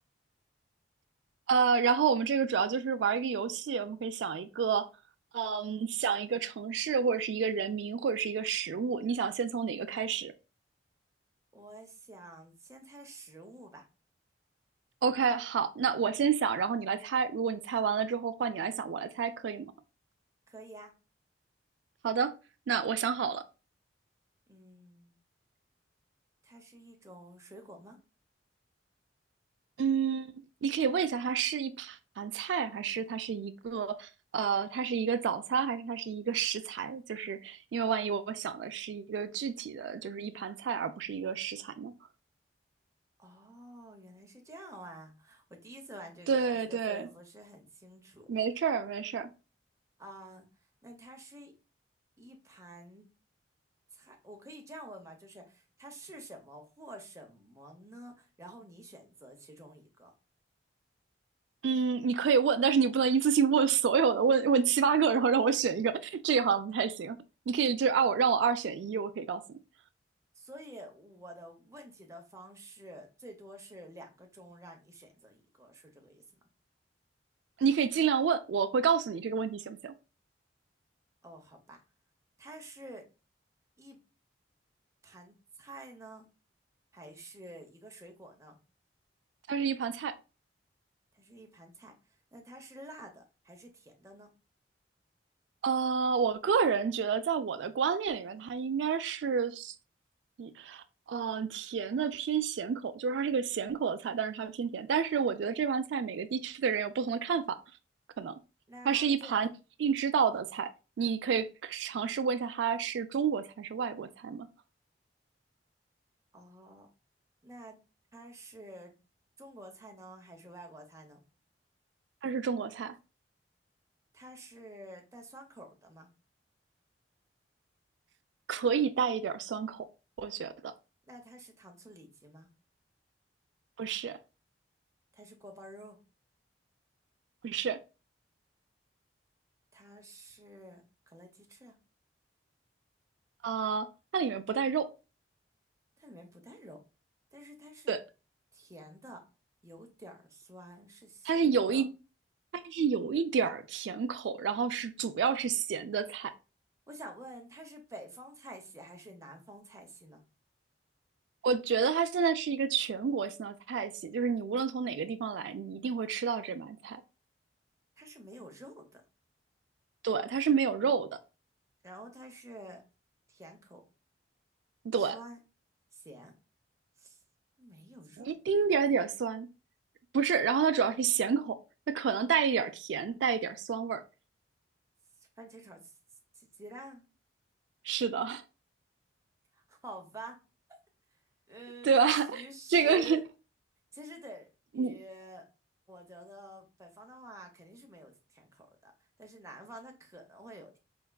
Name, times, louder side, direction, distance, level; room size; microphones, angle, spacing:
voice 1, 1.5-4.9 5.3-10.3 15.0-19.7 22.0-22.3 22.7-23.4 29.8-41.9 46.3-47.1 48.3-49.3 61.6-67.2 67.5-69.6 77.6-79.9 89.5-90.2 95.6-99.7 100.4-107.6 108.2-108.3 108.9-109.5 109.8-110.7 111.0-114.5 122.2-123.0 128.5-129.9 130.2-130.7 133.8-134.2 137.4-137.8 143.4-143.9 144.1-144.9 147.9-148.0 151.2-151.9 152.5-156.3 161.4-167.0 170.0-171.2 174.8-175.2 178.2-179.5 180.1-181.6 181.9-184.0 187.8-188.4 191.8-192.4 192.7-193.2 194.8-194.9, right 6 dB, 90° right, 0.3 m, -29 dB
voice 2, 11.5-13.9 20.5-20.9 24.5-25.2 26.4-28.0 43.2-48.3 50.0-50.5 50.8-51.5 52.2-53.1 53.9-60.1 70.4-76.2 81.2-81.8 82.4-83.0 83.8-84.0 85.0-86.2 86.9-88.6 91.1-91.9 92.3-94.3 108.7-109.4 116.3-116.9 117.4-117.8 118.1-118.9 119.4-121.2 124.1-126.1 131.1-132.5 135.1-136.0 139.7-141.8 146.0-146.8 147.3-147.9 148.5-149.2 149.6-151.4 151.7-151.8 156.9-160.2 168.0-169.0 171.8-172.8 173.3-173.8 175.0-175.4 175.9-176.3 177.0-177.2 177.6-178.3 185.4-185.8 186.4-187.0 189.7-190.4 191.5-192.0 192.3-193.2 193.9-194.5 194.7-195.4 195.9-198.9 199.2-200.8, right 1 dB, 15° right, 0.8 m, -49 dB
4.5 x 3.4 x 2.2 m
head